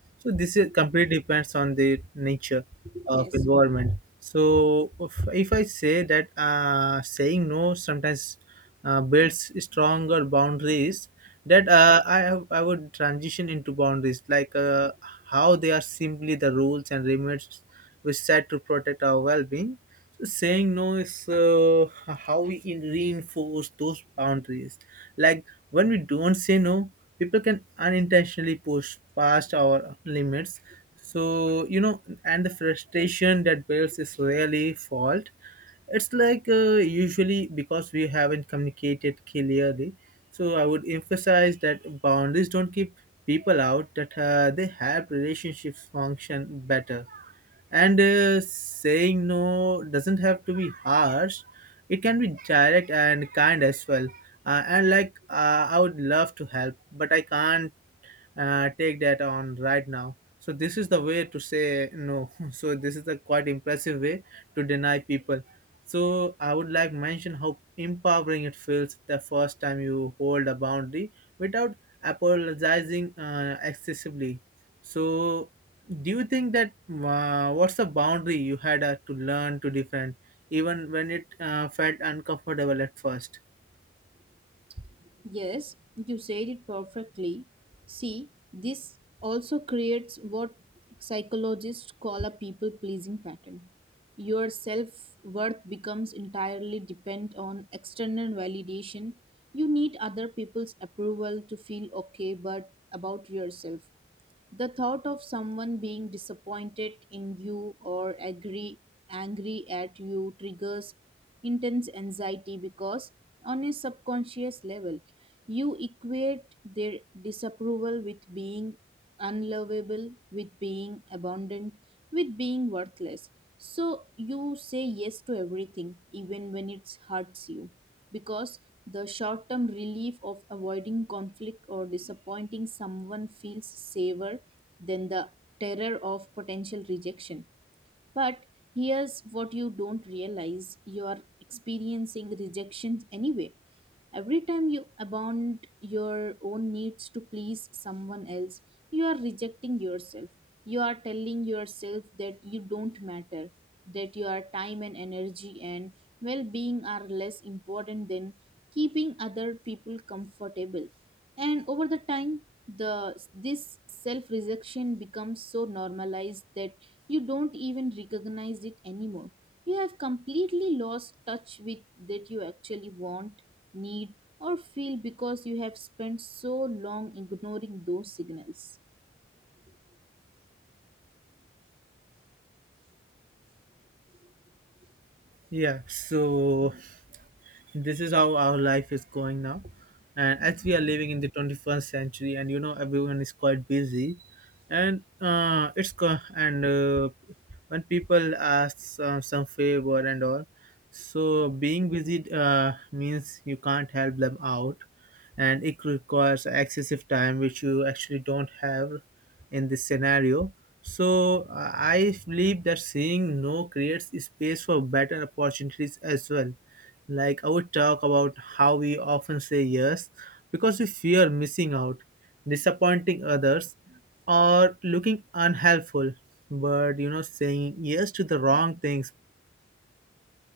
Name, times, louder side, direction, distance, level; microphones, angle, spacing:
voice 1, 0.2-2.6 3.1-4.0 4.3-8.3 8.8-11.0 11.5-17.5 18.0-19.8 20.2-25.4 25.7-26.9 27.2-30.5 31.1-35.5 35.9-39.9 40.4-42.9 43.3-47.3 47.7-51.4 51.9-57.7 58.0-60.1 60.5-65.4 65.9-71.1 71.4-71.7 72.0-74.4 74.9-75.5 75.9-80.1 80.5-83.3 185.5-186.9 187.7-189.6 190.2-194.2 194.7-197.1 197.7-200.4 201.0-204.7 205.4-209.0 209.5-210.5 210.8-216.5 217.1-222.0 222.5-223.7 224.3-226.1 226.5-229.2, right 2 dB, 45° right, 1.5 m, -25 dB
voice 2, 2.9-3.4 85.2-87.4 87.9-89.0 89.2-90.5 91.0-93.7 94.2-99.1 99.5-103.8 104.5-108.8 109.1-110.9 111.4-113.1 113.4-115.0 115.5-118.8 119.2-121.8 122.1-123.3 123.6-127.7 128.1-128.6 128.9-134.4 134.8-135.3 135.6-137.4 138.2-138.4 138.8-141.2 141.5-143.5 144.1-148.6 148.9-150.3 150.7-153.5 153.9-155.9 156.2-158.3 158.7-160.9 161.4-163.7 164.0-169.3 169.7-173.3 173.7-174.1 174.4-178.8, right 1 dB, 30° right, 4.0 m, -33 dB
head